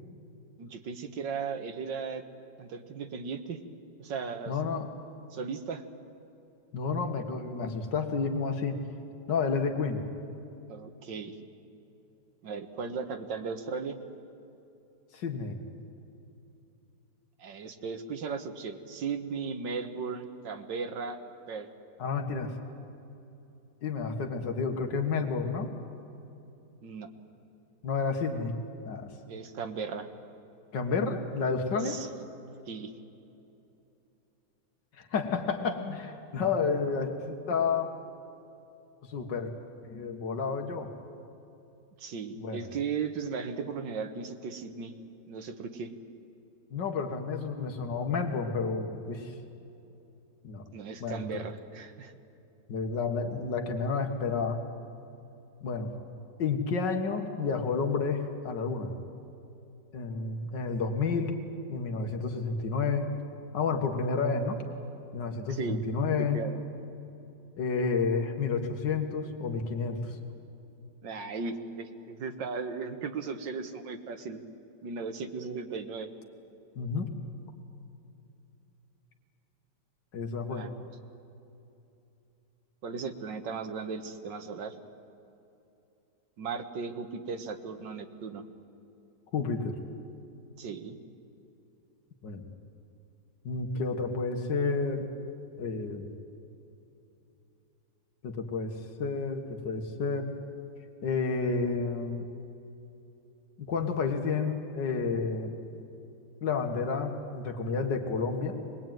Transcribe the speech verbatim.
Yo pensé que era, él era cantante independiente, o sea, No, no, solista. no, no, me, co- me asustaste, yo como así. No, él es de Queen. Ok. A ver, ¿cuál es la capital de Australia? Sydney. Eh, espe- escucha las opciones. Sydney, Melbourne, Canberra, Perth. Ah, no, mentiras. Y me dejaste pensativo, creo que es Melbourne, ¿no? No, No era Sydney. Ah, sí. es Canberra. ¿Canberra? ¿La de Australia? Sí. No, eh, sí estaba súper eh, volado yo. Sí, es Bueno, que pues la gente por lo general piensa que es Sydney, no sé por qué, no, pero también me, son- me sonó Melbourne, pero uy, no. no es Bueno, Canberra. entonces, la, la- la que menos esperaba. Bueno, ¿en qué año viajó el hombre a la luna? En, en el dos mil, en mil novecientos sesenta y nueve. Ah, bueno, por primera vez, ¿no? Sí, sí, mil novecientos sesenta y nueve, claro. eh, mil ochocientos o mil quinientos. Ay, ese está, es que tus opciones son muy fáciles. mil novecientos sesenta y nueve. Ujú, esa fue. Ah, ¿cuál es el planeta más grande del sistema solar? Marte, Júpiter, Saturno, Neptuno. Júpiter. Sí, Bueno, mm, ¿qué otra puede ser? Eh, ¿qué otra puede ser? ¿Qué puede ser? Eh, ¿cuántos países tienen eh, la bandera, entre comillas, de Colombia?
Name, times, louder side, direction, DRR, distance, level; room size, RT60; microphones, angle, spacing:
voice 1, 0.6-2.3 2.6-3.6 4.0-4.5 5.3-5.8 10.7-11.4 12.4-14.0 17.4-21.2 21.5-21.7 26.8-27.1 29.3-30.1 31.8-32.1 32.7-32.9 42.0-44.9 45.3-45.9 50.7-52.1 65.5-65.8 66.3-66.6 71.0-74.4 74.8-76.1 80.5-80.9 82.8-84.7 86.4-88.4 90.6-91.0, right 5 dB, 90° right, 6 dB, 2.0 m, -36 dB
voice 2, 4.5-4.9 6.7-8.8 9.3-10.0 15.1-15.6 22.0-22.5 23.8-25.7 27.8-28.6 28.9-29.1 30.7-32.0 35.0-37.9 39.1-39.5 39.8-40.9 42.4-42.6 46.7-49.3 50.4-50.6 51.0-51.4 52.7-54.6 55.6-55.9 56.4-58.9 59.9-61.4 61.7-63.1 63.5-64.6 65.1-66.4 67.6-70.2 76.8-77.1 80.1-80.7 89.3-89.8 92.2-92.4 93.5-95.1 95.6-96.1 98.2-98.7 99.0-100.3 101.0-102.3 103.6-105.5 106.4-108.6, left 4 dB, 80° left, 4 dB, 2.2 m, -30 dB
25.0 x 21.0 x 9.2 m, 2.8 s
omnidirectional pair, 1.9 m